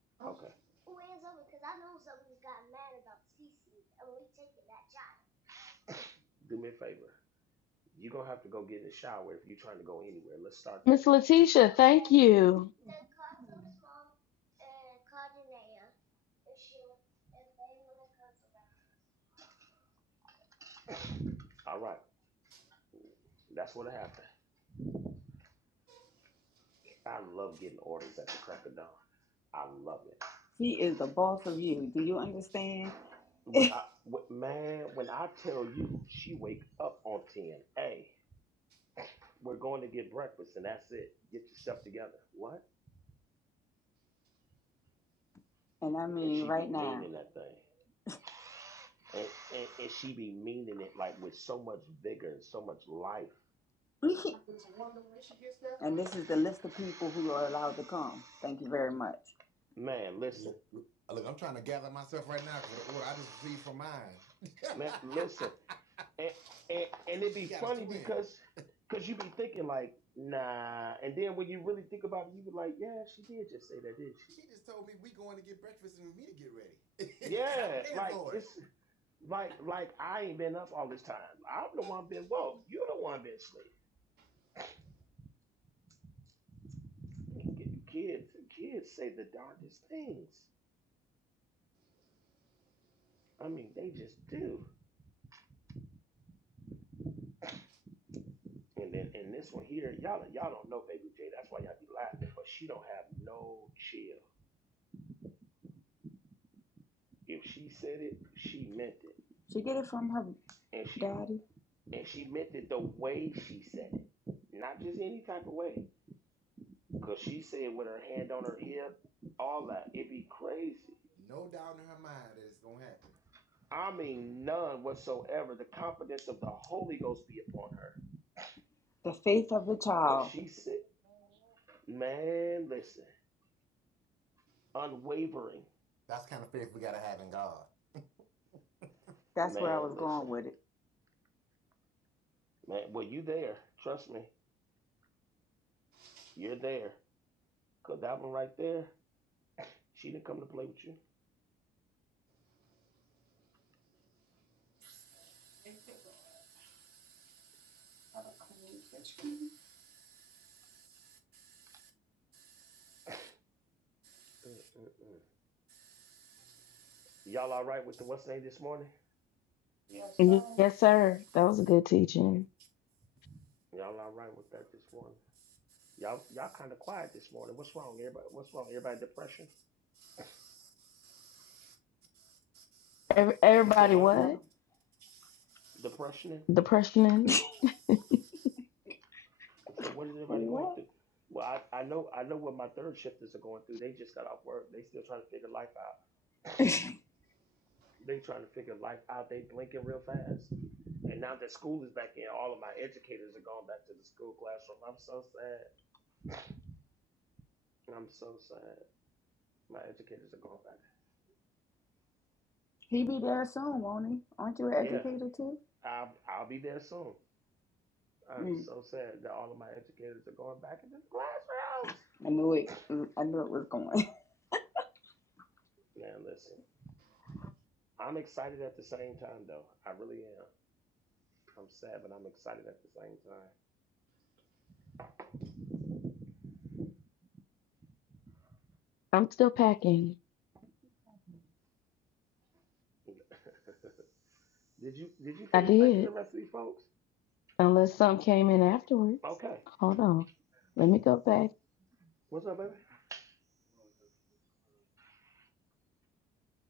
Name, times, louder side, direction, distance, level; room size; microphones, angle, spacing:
voice 1, 0.9-5.2 5.5-7.2 8.0-11.0 11.7-12.2 12.8-14.1 14.6-15.9 16.5-17.0 17.3-18.6 19.4-19.7 20.3-22.0 22.9-23.1 23.5-24.3 24.7-25.4 26.8-29.0 29.5-30.5 30.8-31.1 32.8-38.1 39.0-42.6 46.2-47.6 48.2-53.3 56.0-58.7 59.8-60.5 62.4-63.7 64.1-64.3 64.7-65.5 66.2-66.3 66.7-68.5 68.9-74.3 77.2-78.5 79.2-83.7 84.5-84.8 86.0-86.1 86.5-90.4 93.4-94.7 95.3-95.9 96.6-104.2 104.9-105.3 105.6-105.7 107.3-109.1 110.0-110.1 110.7-111.2 111.9-114.1 114.5-115.9 116.6-118.9 119.2-120.9 123.3-123.4 123.7-128.6 130.0-130.8 131.7-133.2 134.7-135.7 139.5-140.4 142.7-144.3 146.4-147.0 147.8-148.9 149.6-151.0 163.1-163.4 164.4-165.2 167.3-169.0 173.3-173.4 173.7-175.2 176.0-179.5 180.2-180.4 183.6-184.1 185.7-186.4 189.5-190.8 191.3-196.0 196.4-196.7 198.0-205.7 206.2-206.8 207.9-208.8 209.7-210.2 210.4-210.7 214.8-215.1 215.8-217.2 218.2-222.0 222.7-222.9 226.0-226.6 227.3-227.5 228.0-230.5 231.6-233.5 234.9-236.9 240.6-240.7 241.1-241.5 243.1-243.9 244.8-246.7 249.2-249.6 250.8-250.9 252.0-253.4 253.8-253.9 255.0-255.5, right 4 dB, 20° right, 1.0 m, -43 dB
voice 2, 10.9-12.7 170.2-172.4 183.1-184.4 186.5-187.3 187.6-188.0 239.1-240.1 245.5-246.1 247.6-249.2 249.8-250.3 250.8-251.5, left 15 dB, 65° left, 0.4 m, -24 dB
voice 3, 25.9-27.1 31.4-31.6 38.7-38.8 41.6-41.7 54.5-56.0 66.3-66.6 67.4-67.5 81.8-81.9 84.2-84.3 118.6-118.7 145.9-146.5 152.7-152.8 154.8-161.9 162.3-163.3 164.0-164.7 165.7-167.4 169.9-171.7 175.4-176.4 176.8-176.9 177.8-177.9 178.5-178.7 179.9-181.8 182.1-183.1 183.5-184.0 185.0-186.0 187.5-188.0 188.3-188.5 189.6-189.7 197.8-198.0 227.0-227.3, right 6 dB, 65° right, 2.9 m, -53 dB
voice 4, 30.6-32.9 33.5-33.7 45.8-47.0 48.1-48.2 54.0-54.3 55.8-59.2 109.5-110.3 111.0-111.4 129.0-130.3 139.4-140.5 184.1-184.4 187.2-187.5 189.1-189.3 189.8-189.9 190.3-190.8 196.6-197.0 212.9-215.6 218.4-218.7 221.8-221.9 222.2-224.2 224.5-225.1, left 3 dB, 15° left, 0.8 m, -33 dB
voice 5, 60.3-60.8 61.1-66.1 67.4-68.1 74.3-78.4 89.6-89.7 121.2-123.1 131.1-131.6 136.1-137.7, right 9 dB, 85° right, 1.4 m, -45 dB
7.1 x 4.7 x 3.2 m
cardioid pair, 110°, 17 cm